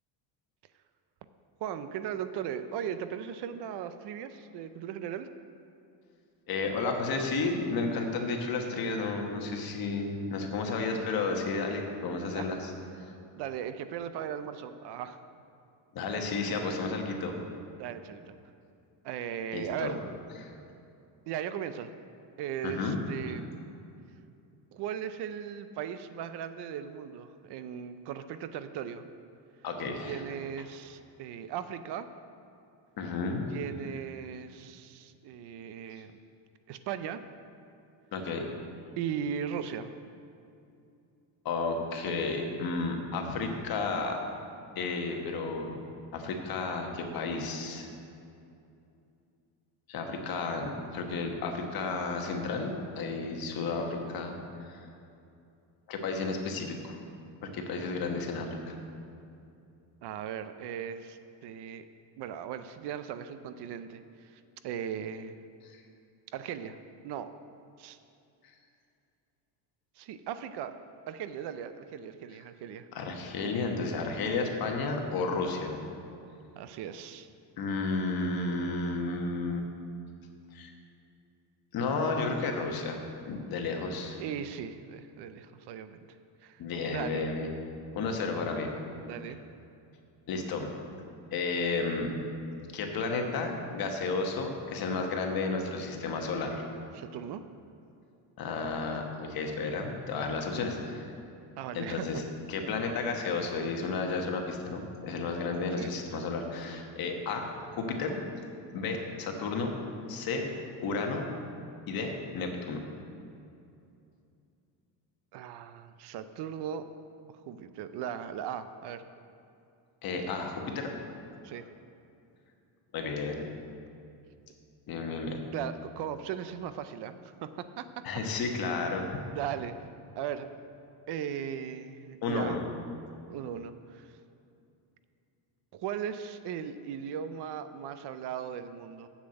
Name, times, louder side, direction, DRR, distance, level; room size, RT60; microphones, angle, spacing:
voice 1, 1.6-5.3 12.3-12.4 13.3-15.2 17.8-18.4 19.0-20.0 21.3-21.9 22.4-23.5 24.7-29.1 30.0-32.1 33.5-36.2 36.7-37.3 39.0-39.9 60.0-61.8 62.2-65.4 66.3-66.8 67.0-67.3 67.8-68.0 70.0-70.7 71.1-72.9 76.6-77.3 84.2-86.0 86.4-87.3 89.0-89.4 96.9-97.4 101.6-102.2 105.7-105.9 115.3-116.8 117.5-119.0 121.4-121.7 125.5-128.0 129.2-129.7 130.1-130.5 131.1-132.6 133.3-134.1 135.7-139.1, right 9 dB, 60° right, 11 dB, 0.6 m, -38 dB
voice 2, 6.5-12.7 13.0-13.1 15.9-17.4 19.5-19.9 20.4-20.5 22.6-23.0 29.6-30.2 33.0-33.4 38.1-38.5 41.4-44.2 44.7-45.8 46.1-47.9 49.9-54.8 55.9-57.0 57.4-58.8 65.6-65.8 72.9-75.8 77.6-79.8 80.5-80.7 81.7-84.2 86.6-87.5 87.9-88.7 90.3-90.7 91.3-92.1 92.7-96.6 98.4-101.1 101.7-102.2 102.5-108.2 108.7-109.7 110.1-110.5 110.8-111.2 111.9-112.8 120.0-121.0 122.9-123.5 124.9-125.4 128.0-129.2 132.2-132.6, left 3 dB, 50° left, 3 dB, 1.3 m, -32 dB
7.4 x 7.0 x 7.7 m, 2.6 s
cardioid pair, 155°, 47 cm